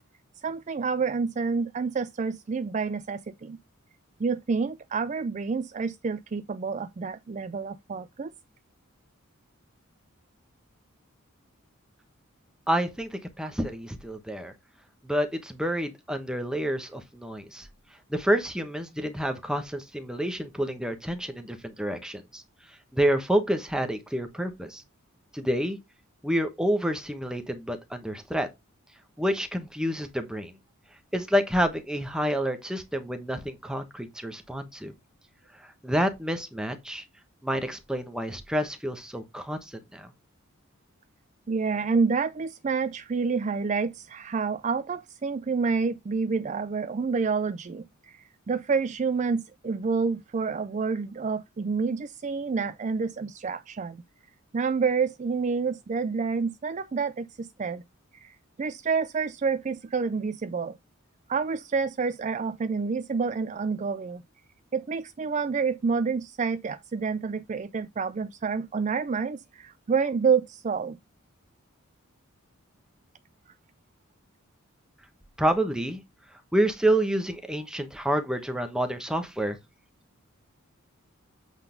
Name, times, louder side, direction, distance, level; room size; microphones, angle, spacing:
voice 1, 0.4-3.6 4.2-8.3 41.5-54.0 54.5-57.8 58.1-60.8 61.3-64.2 64.7-71.0, right 5 dB, 35° right, 0.4 m, -28 dB
voice 2, 12.7-14.5 15.0-17.7 18.1-24.8 25.3-25.8 26.2-28.5 29.2-30.6 31.1-34.9 35.5-37.0 37.4-40.1 75.4-76.0 76.3-79.6, right 1 dB, 5° right, 1.1 m, -28 dB
8.2 x 3.9 x 5.2 m
head